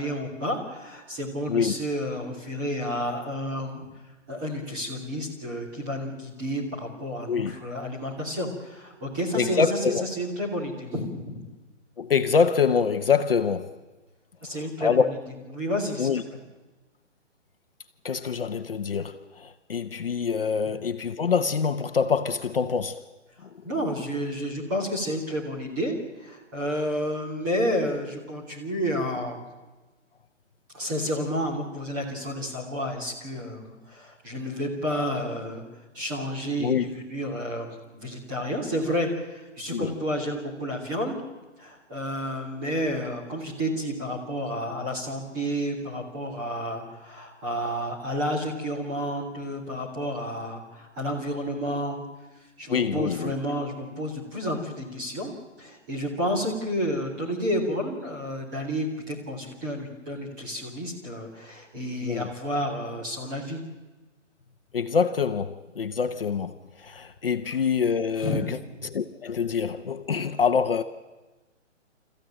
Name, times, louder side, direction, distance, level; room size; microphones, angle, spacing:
voice 1, 0.0-3.9 4.3-11.5 14.4-15.2 15.5-16.1 23.6-29.4 30.7-35.6 35.9-41.2 41.6-52.0 52.6-55.3 55.6-63.6 68.2-68.4, equal, 15° right, 2.9 m, -30 dB
voice 2, 7.2-7.5 9.4-10.0 12.0-13.8 14.8-15.1 16.0-16.2 18.0-23.1 23.4-23.6 36.6-36.8 39.7-40.0 52.7-53.3 62.0-62.3 64.7-68.6 68.8-70.8, left 6 dB, 50° left, 0.9 m, -25 dB
28.0 x 14.5 x 8.9 m
hypercardioid pair, 180°, 37 cm